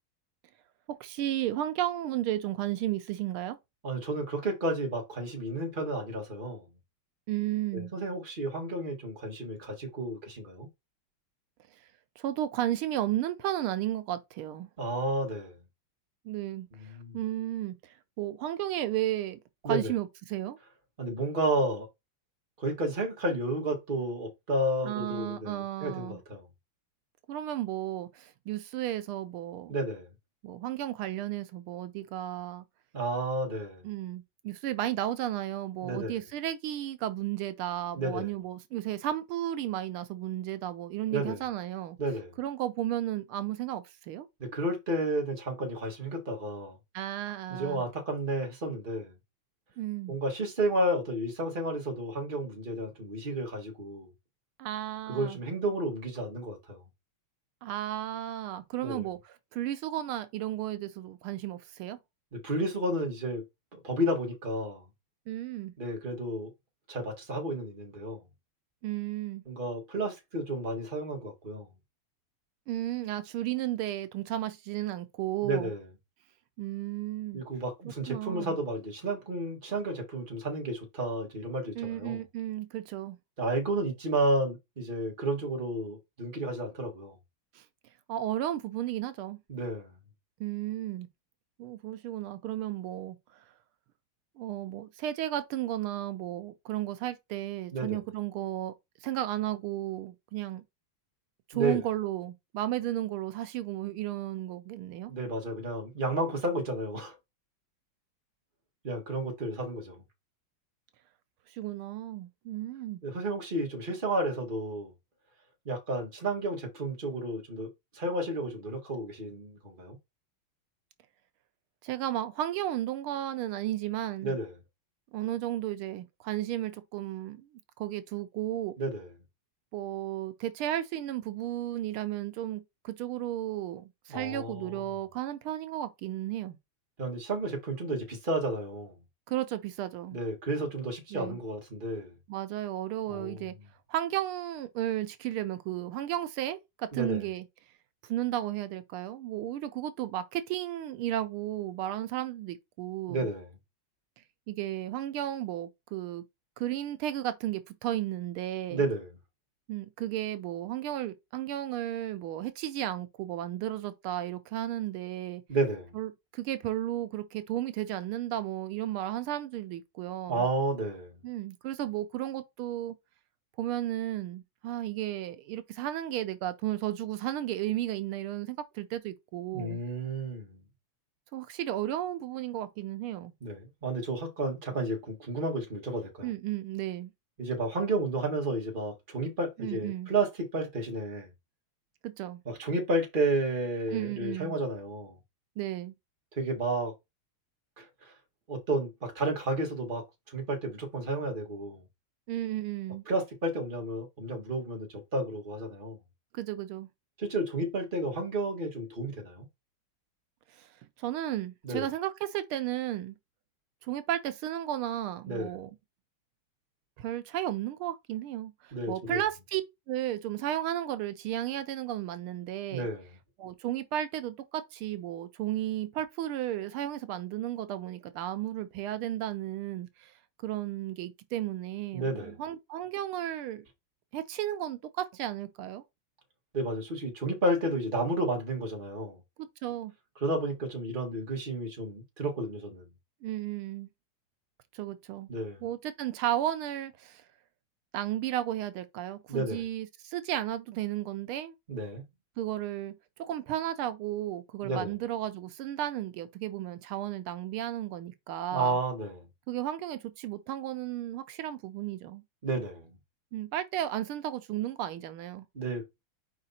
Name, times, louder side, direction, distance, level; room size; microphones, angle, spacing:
voice 1, 0.9-3.6 7.3-7.9 12.2-14.7 16.2-20.6 24.8-26.2 27.3-29.7 30.4-32.6 33.8-42.0 42.4-44.3 46.9-47.8 49.8-50.2 54.6-55.4 57.6-62.0 65.3-65.7 68.8-69.4 72.7-75.7 76.6-77.4 78.1-78.6 81.8-83.2 87.5-87.6 88.1-89.4 90.4-91.1 91.6-93.2 94.4-98.7 99.0-100.6 101.5-105.1 111.5-113.0 121.8-124.4 125.1-127.5 127.8-128.8 129.7-136.6 139.3-140.2 141.1-141.4 142.3-143.5 143.9-147.4 148.0-153.3 154.5-156.2 156.6-158.9 159.7-165.4 165.9-170.5 171.2-172.9 173.6-179.8 181.3-183.3 186.2-187.1 189.6-190.1 192.0-192.4 193.9-194.6 195.6-195.9 202.3-203.0 206.3-206.9 210.5-210.7 211.0-213.2 213.8-215.7 217.0-219.6 219.9-222.9 223.4-230.1 230.4-233.6 234.1-235.8 239.4-239.9 243.2-243.9 244.7-245.3 245.6-247.2 247.9-251.5 252.4-252.9 253.2-258.8 259.5-262.2 263.3-265.5, right 13 dB, 85° right, 1.6 m, -34 dB
voice 2, 3.8-6.6 7.7-10.7 14.8-15.6 16.7-17.2 19.6-19.9 21.0-21.9 22.6-26.4 29.7-30.1 32.9-33.8 35.8-36.2 37.9-38.3 41.1-41.4 42.0-42.3 44.4-46.8 47.5-49.1 50.1-54.1 55.1-56.8 58.8-59.1 62.3-63.4 63.7-64.8 65.8-66.5 66.9-68.2 69.5-71.7 75.4-75.8 77.3-82.2 83.4-87.2 89.5-89.9 97.7-98.0 101.5-101.8 105.1-107.2 108.8-110.0 113.0-114.9 115.6-117.7 117.9-120.0 124.2-124.5 128.8-129.1 134.1-134.9 137.0-138.9 140.1-142.1 143.1-143.5 146.9-147.2 153.1-153.5 158.7-159.1 165.5-165.9 170.3-171.1 179.5-180.6 183.4-186.3 187.4-191.3 192.4-195.1 196.4-196.9 197.8-198.1 198.5-201.8 203.1-206.0 207.2-209.5 211.6-211.9 215.3-215.6 218.7-219.2 222.7-223.0 231.9-232.3 236.5-239.2 240.2-242.8 245.3-245.6 249.3-249.6 251.7-252.0 254.6-254.9 258.5-259.2 262.4-263.0 265.5-266.0, right 1 dB, 25° right, 1.7 m, -32 dB
4.9 x 4.6 x 4.1 m
omnidirectional pair, 2.3 m